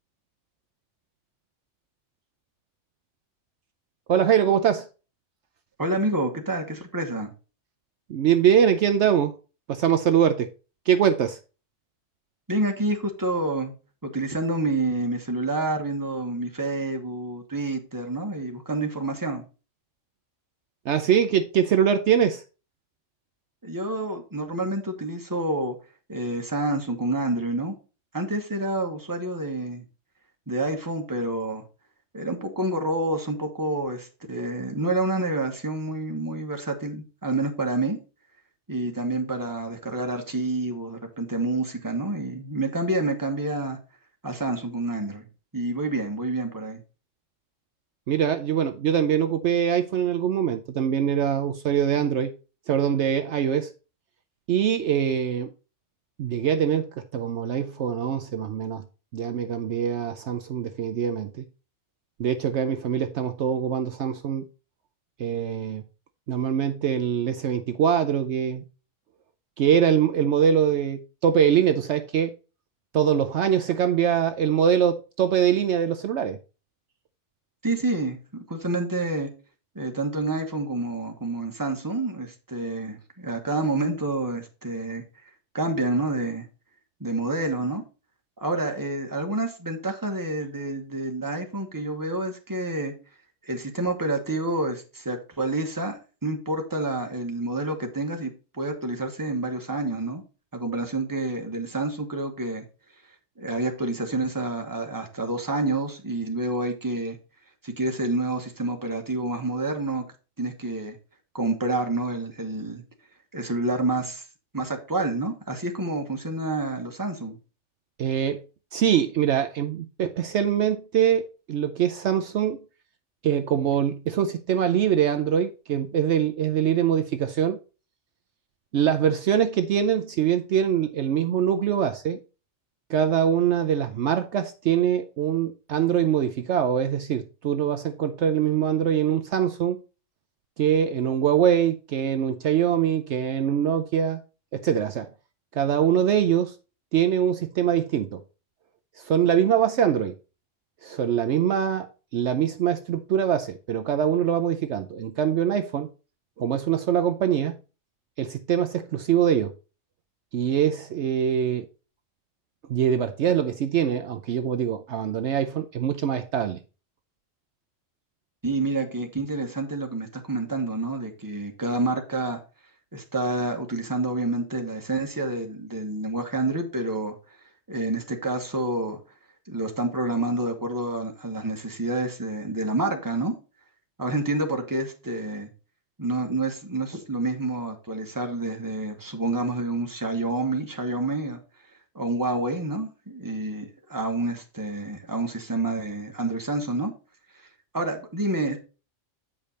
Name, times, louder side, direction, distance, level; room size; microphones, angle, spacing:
voice 1, 4.1-4.9 8.1-9.3 9.7-10.5 10.9-11.4 20.9-22.4 48.1-52.3 52.7-53.7 54.5-55.5 56.2-58.8 59.1-61.5 62.2-64.4 65.2-65.8 66.3-68.6 69.6-72.3 72.9-76.4 118.0-118.4 118.7-122.6 123.2-127.6 128.7-132.2 132.9-139.8 140.6-144.2 144.5-145.1 145.5-146.5 146.9-148.2 149.0-150.1 150.8-155.9 156.4-157.6 158.2-159.5 160.3-161.7 162.7-166.6, right 9 dB, 70° right, 0.9 m, -23 dB
voice 2, 5.8-7.3 12.5-13.7 14.0-19.4 23.6-25.7 26.1-27.7 28.1-29.8 30.5-31.6 32.1-38.0 38.7-43.8 44.2-45.2 45.5-46.8 77.6-79.3 79.7-85.0 85.5-86.5 87.0-87.8 88.4-92.9 93.4-100.2 100.5-102.6 103.4-107.2 107.6-110.0 110.4-110.9 111.3-112.8 113.3-114.2 114.5-117.4 168.4-172.4 172.9-177.1 177.7-179.0 179.5-183.3 184.0-185.5 186.0-191.4 191.9-196.9 197.7-198.6, right 2 dB, 15° right, 1.4 m, -28 dB
8.5 x 5.2 x 4.1 m
omnidirectional pair, 1.3 m